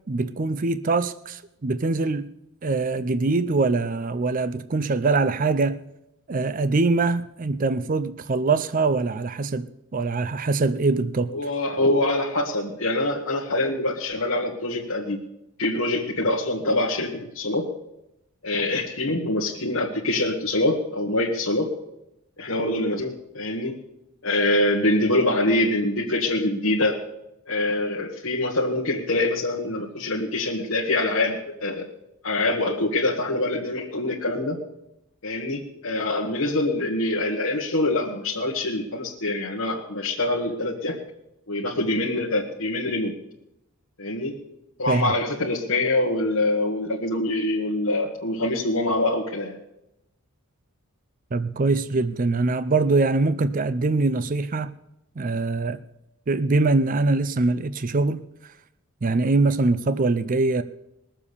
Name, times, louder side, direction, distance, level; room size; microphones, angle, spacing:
voice 1, 0.1-2.3 2.6-5.8 6.3-11.3 44.9-45.1 51.3-54.7 55.2-55.8 56.3-58.2 59.0-60.6, right 3 dB, 35° right, 0.5 m, -23 dB
voice 2, 11.3-15.2 15.6-17.7 18.4-21.7 22.4-23.8 24.2-27.0 27.5-31.9 32.2-34.6 35.2-41.0 41.5-43.1 44.0-44.4 44.8-49.5, left 2 dB, 60° left, 1.5 m, -24 dB
19.5 x 7.3 x 6.9 m
head